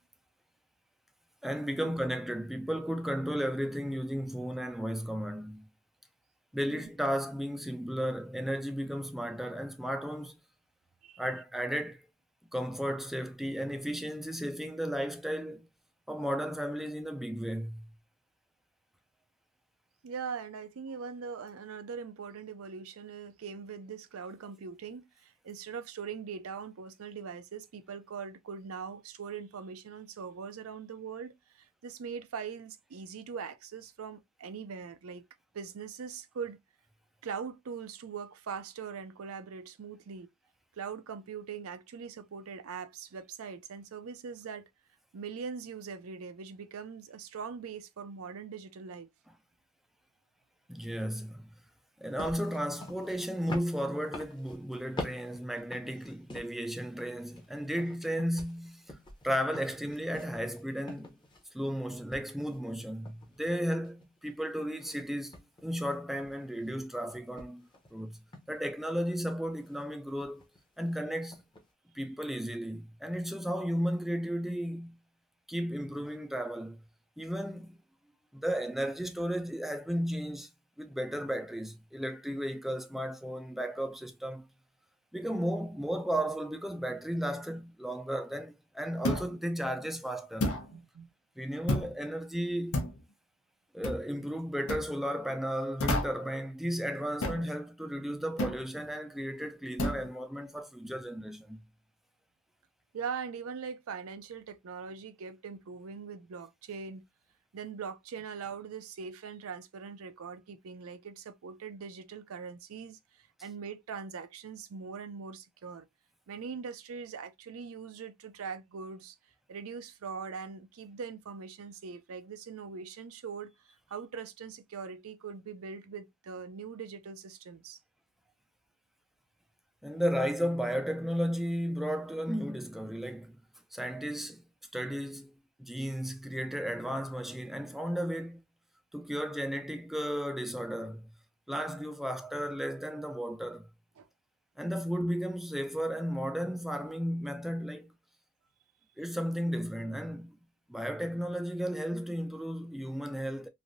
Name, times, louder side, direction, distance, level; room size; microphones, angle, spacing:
voice 1, 1.4-5.7 6.5-10.4 11.2-12.0 12.5-15.7 16.1-17.9 50.7-51.5 52.0-59.0 59.2-61.2 61.5-65.3 65.6-68.2 68.5-70.4 70.8-71.4 72.0-75.0 75.5-76.8 77.2-77.8 78.3-80.5 80.8-84.5 85.1-90.5 91.4-92.8 93.7-101.6 129.8-133.4 133.7-134.4 134.7-135.3 135.6-138.4 138.9-141.1 141.5-143.7 144.6-147.9 149.0-150.4 150.7-153.5, equal, ahead, 0.3 m, -34 dB
voice 2, 20.0-35.2 35.5-36.6 37.2-40.3 40.8-44.7 45.1-49.1 90.7-91.1 102.9-107.0 107.5-113.0 113.4-115.9 116.3-119.2 119.5-123.5 123.9-127.8 144.0-144.1, right 6 dB, 75° right, 0.5 m, -41 dB
sound 1, 52.2-56.7 57.1-61.7 61.9-64.3 64.8-65.0 65.3-66.7 67.1-67.9 68.3-68.6 69.6-69.8 70.2-70.6 70.9-71.0 71.3-71.7, left 1 dB, 20° left, 0.7 m, -46 dB
sound 2, 89.0-89.4 90.4-90.7 91.7-92.0 92.7-93.0 93.8-94.1 94.7-94.9 95.8-96.3 97.2-97.5 98.4-98.6 99.8-100.1, left 1 dB, 75° left, 0.7 m, -31 dB
3.2 x 2.6 x 2.5 m
head